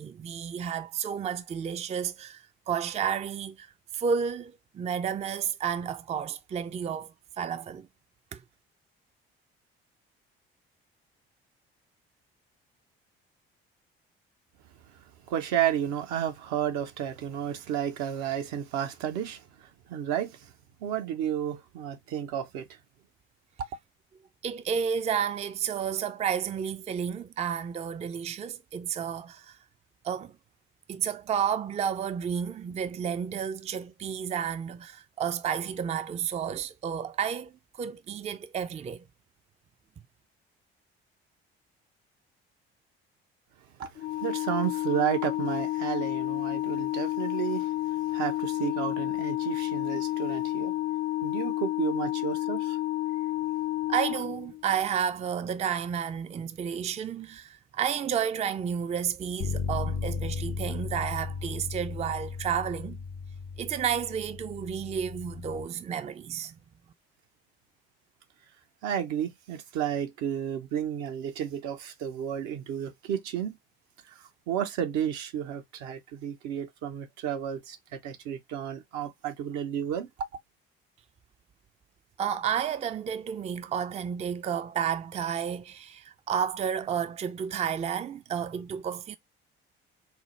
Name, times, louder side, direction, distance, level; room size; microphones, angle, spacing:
voice 1, 0.0-7.9 8.3-8.4 24.4-29.6 30.0-30.4 30.9-39.0 53.9-63.0 63.6-66.6 82.2-89.2, right 8 dB, 25° right, 0.4 m, -31 dB
voice 2, 15.3-20.5 20.8-22.7 43.8-50.7 51.2-52.8 68.8-73.6 74.1-80.1, right 10 dB, 65° right, 0.8 m, -32 dB
Organ, 44.0-54.8, left 16 dB, 35° left, 0.5 m, -30 dB
Bass guitar, 59.4-65.7, left 5 dB, 80° left, 0.7 m, -35 dB
4.5 x 2.0 x 3.0 m
hypercardioid pair, 50°, 29 cm